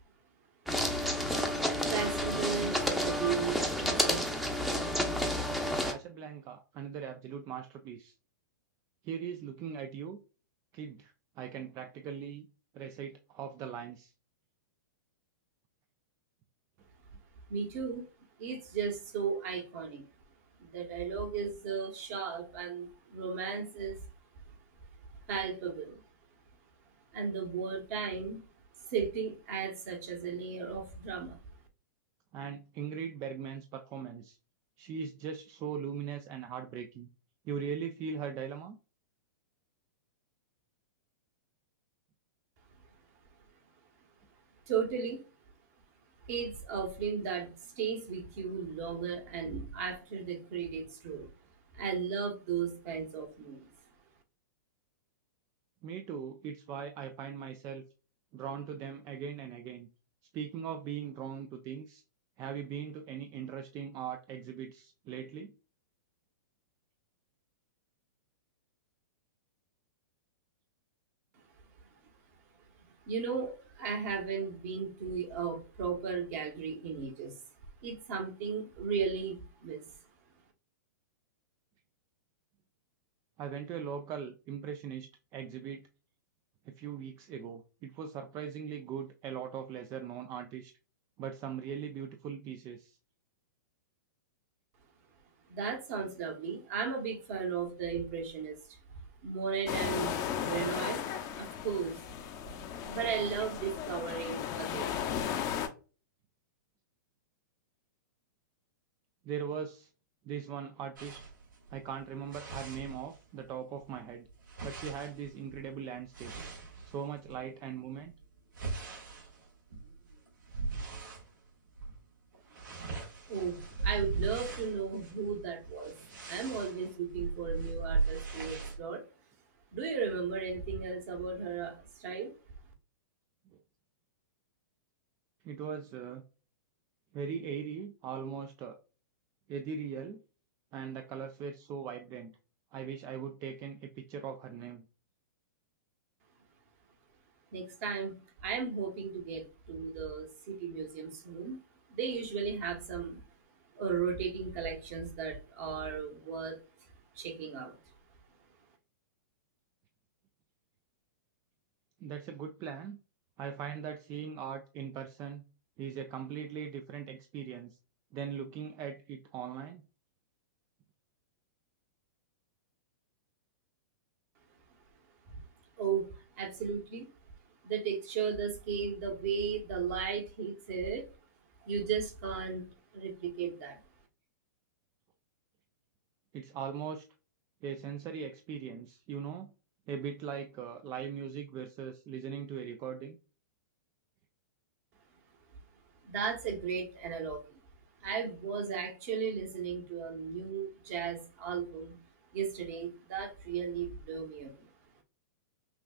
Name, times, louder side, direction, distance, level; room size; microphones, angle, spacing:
sound 1, 0.7-5.9, equal, ahead, 0.8 m, -30 dB
voice 1, 1.9-4.5 17.5-18.1 18.4-20.1 20.6-24.0 24.5-24.6 25.3-26.0 27.1-28.4 28.8-31.4 44.7-45.2 46.3-51.3 51.7-53.7 73.1-77.3 77.8-79.9 95.5-98.8 99.2-100.2 100.4-101.0 101.4-102.0 102.9-104.9 123.3-125.9 126.2-129.0 129.7-132.3 147.5-148.1 148.4-151.6 151.9-153.2 153.7-156.6 157.1-157.8 175.3-175.4 175.8-177.1 177.6-181.1 181.6-182.7 182.9-183.8 196.0-197.6 198.0-202.0 202.3-204.6, right 6 dB, 55° right, 1.4 m, -35 dB
voice 2, 5.8-8.1 9.0-10.2 10.7-12.5 12.7-14.1 32.3-34.4 34.8-37.1 37.4-38.8 55.8-57.8 58.3-59.9 60.3-62.0 62.4-65.5 83.4-85.8 86.7-90.7 91.2-93.0 109.2-109.9 110.2-111.3 111.7-114.3 114.6-116.5 116.9-118.1 133.5-133.6 135.4-136.2 137.1-138.8 139.5-140.2 140.7-142.4 142.7-144.8 162.0-163.0 163.4-165.4 165.8-167.8 168.1-169.8 186.3-187.0 187.6-189.5 189.9-193.2, right 7 dB, 30° right, 0.4 m, -40 dB
sound 2, 99.7-105.7, left 9 dB, 35° left, 0.7 m, -36 dB
sound 3, 111.0-113.5 113.8-117.4 117.9-121.3 121.7-122.0 122.2-128.8, right 4 dB, 80° right, 1.8 m, -38 dB
5.8 x 2.4 x 2.4 m
hypercardioid pair, 120°, 11 cm